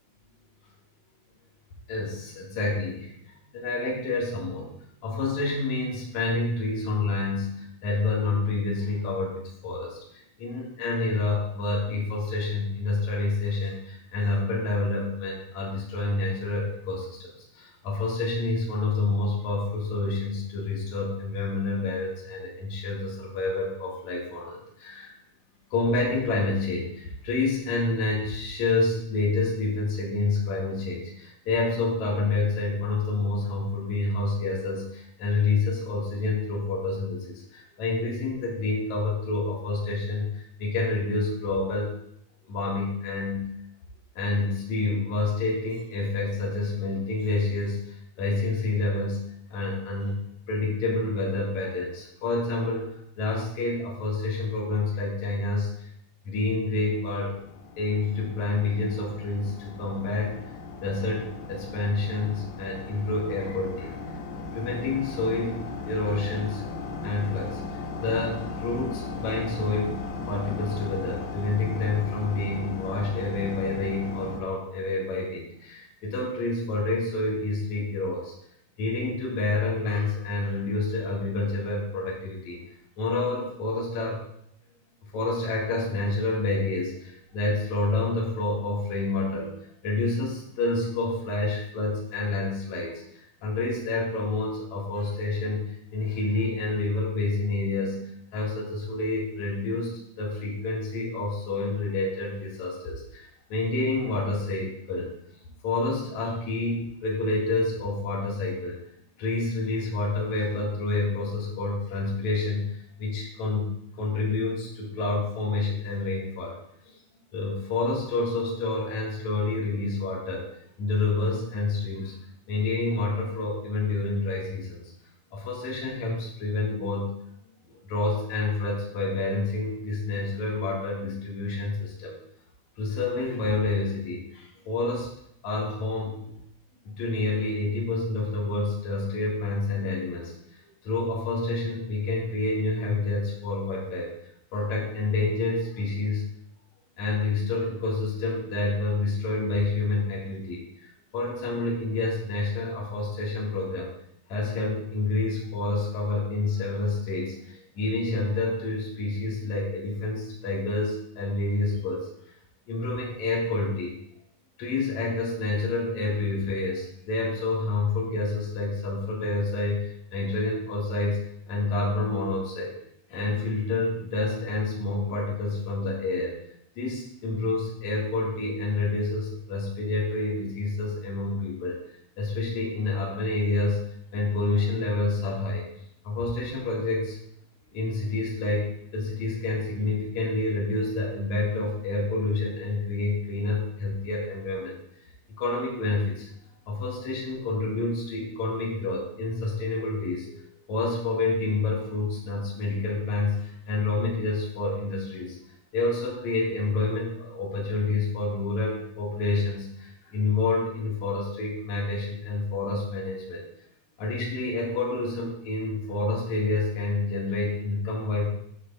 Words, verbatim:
Yes, exactly. And I like to add some more. Afforestation means planting trees on lands that were not previously covered with forest. In an era where deforestation, industrialization, and urban development are destroying natural ecosystems, afforestation is one of the most powerful solutions to restore environmental balance and ensure the survival of life on Earth. Combating climate change. Trees and nature's greatest defense against climate change. They absorb carbon dioxide, one of the most harmful greenhouse gases, and releases oxygen through photosynthesis. By increasing the green cover through afforestation, we can reduce global warming and and its devastating effects such as melting glaciers, rising sea levels, and unpredictable weather patterns. For example, large-scale afforestation programs like China's Green Great Wall aim to plant billions of trees to combat desert expansions and improve air quality, preventing soil erosions and floods. The roots bind soil particles together, preventing them from being washed away by rain or blown away by wind. Without trees, fertile soil easily erodes, leading to barren lands and reduced agricultural productivity. Moreover, forests are Forests act as natural barriers that slow down the flow of rainwater, reduces the risk of flash floods and landslides. Countries that promote afforestation in hilly and river basin areas have successfully reduced the frequency of soil-related disasters. Maintaining water cycle. Forests are key regulators of water cycle. Trees release water vapor through a process called transpiration, which con- contributes to cloud formation and rainfall. The forests also store and slowly release water into rivers and streams, maintaining water flow even during dry seasons. Afforestation helps prevent both droughts and floods by balancing this natural water distribution system. Preserving biodiversity. Forests are home to nearly eighty percent of the world's terrestrial plants and animals. Through afforestation, we can create new habitats for wildlife, protect endangered species, and restore ecosystems that were destroyed by human activity. For example, India's National Afforestation Program has helped increase forest cover in several states, giving shelter to species like elephants, tigers, and various birds. Improving air quality. Trees act as natural air purifiers. They absorb harmful gases like sulfur dioxide, nitrogen oxides, and carbon monoxide, and filter dust and smoke particles from the air. This improves air quality and reduces respiratory diseases among people, especially in urban areas when pollution levels are high. Afforestation projects in cities like the cities can significantly reduce the impact of air pollution and create cleaner, healthier environment. Economic benefits. Afforestation contributes to economic growth in sustainable ways. Forests provide timber, fruits, nuts, medical plants, and raw materials for industries. They also create employment opportunities for rural populations involved in forestry, plantation, and forest management. Additionally, ecotourism in forest areas can generate income while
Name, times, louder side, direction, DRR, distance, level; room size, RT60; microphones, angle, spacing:
voice 1, 1.9-3.1 3.5-4.7 5.0-25.1 25.7-41.9 42.5-43.5 44.2-49.2 49.5-50.2 50.5-55.9 56.2-57.3 57.8-60.4 60.8-64.0 64.5-66.6 67.0-67.6 68.0-70.0 70.3-78.3 78.8-82.6 83.0-84.2 85.1-89.5 89.8-105.1 105.6-108.8 109.2-116.5 116.9-117.0 117.3-120.5 120.8-122.2 122.5-124.8 125.3-127.2 127.8-132.2 132.8-135.1 135.4-136.4 136.8-144.1 144.5-146.3 147.0-150.9 151.1-153.9 154.3-162.1 162.7-164.0 164.6-172.8 173.1-176.4 176.8-181.8 182.2-183.8 184.1-185.7 186.0-187.2 187.7-194.7 195.4-196.3 196.7-200.4 200.7-205.4 205.7-213.5 214.0-218.3, left 3 dB, 55° left, -4 dB, 2.9 m, -28 dB
sound 1, 56.9-74.4, left 4 dB, 75° left, 2.5 m, -37 dB
10.0 x 7.9 x 2.4 m, 0.73 s
omnidirectional pair, 4.6 m